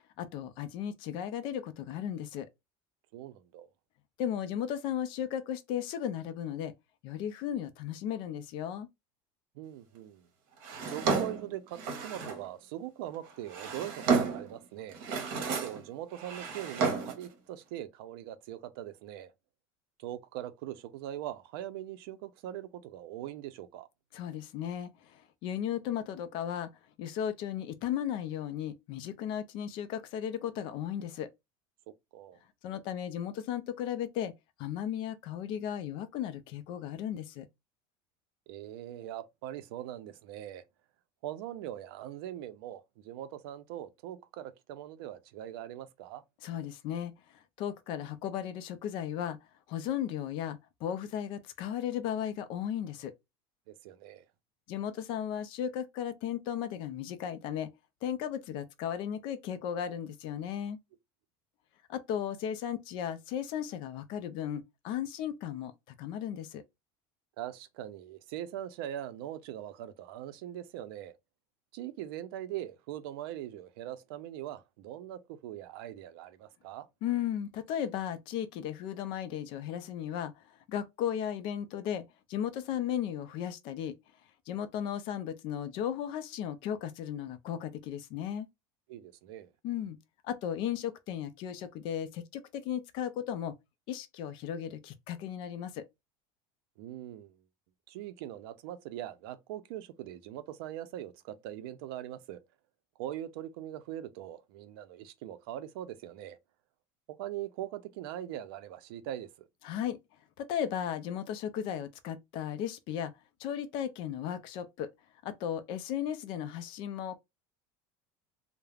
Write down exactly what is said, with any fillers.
あと味に違いが出ることがあるんです。そうなんだ。でも地元産は収穫してすぐ並ぶので、より風味を楽しめるんですよ。うんうん。直売所で買ったトマトがすごく甘くて驚いたことがありますね。あと地元産のキウイがパリッとして香りが強かったですね。遠くから来る食材は早めに収穫されることが多いんでしょうか？そうですね。輸入トマトとかは輸送中に傷まないように未熟なうちに収穫されることが多いんです。そっか。そのため地元産と比べて甘みや香りが弱くなる傾向があるんです。ええ、やっぱりそうなんですね。保存料や安全面も地元産と遠くから来たものでは違いがありますか？そうですね。遠くから運ばれる食材は保存料や防腐剤が使われる場合が多いんです。ですよね。地元産は収穫から店頭までが短いため、添加物が使われにくい傾向があるんですよね。あと、生産地や生産者がわかる分、安心感も高まるんです。確かに生産者や農地がわかると安心ですよね。地域全体でフードマイレージを減らすためにはどんな工夫やアイデアがありますか？うん、例えば地域でフードマイレージを減らすには、学校やイベントで地元産メニューを増やしたり、地元農産物の情報発信を強化するのが効果的ですね。いいですね。うん。あと、飲食店や給食で積極的に使うことも意識を広げるきっかけになります。うん。地域の夏祭りや学校給食で地元産野菜を使ったイベントがあります。こういう取り組みが増えるとみんなの意識も変わりそうですよね。他に効果的なアイデアがあれば知りたいです。はい。例えば、地元食材を使ったレシピや調理体験のワークショップ、あと エスエヌエス での発信も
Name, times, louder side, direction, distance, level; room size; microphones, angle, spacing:
voice 1, 0.2-2.5 4.2-6.7 7.0-8.9 24.1-26.7 27.0-31.3 32.6-34.3 34.6-37.5 46.4-49.4 49.7-53.1 54.7-57.7 58.0-60.8 61.9-65.7 66.0-66.6 77.0-84.0 84.5-88.5 89.6-90.0 90.2-93.6 93.9-95.8 109.6-110.0 110.4-113.1 113.4-114.9 115.2-117.2, left 9 dB, 45° left, 0.4 m, -35 dB
voice 2, 3.1-3.7 9.5-10.3 10.9-15.0 15.4-19.3 20.0-23.9 32.1-32.4 38.5-40.6 41.2-46.2 53.7-54.2 67.4-71.1 71.7-76.9 88.9-89.5 96.8-97.4 97.9-102.4 103.0-106.4 107.2-109.5, right 12 dB, 80° right, 0.5 m, -41 dB
Drawer open or close, 10.6-12.5 13.3-14.5 14.9-15.8 16.1-17.3, right 5 dB, 60° right, 0.9 m, -32 dB
2.3 x 2.1 x 3.2 m
cardioid pair, 175°, 12 cm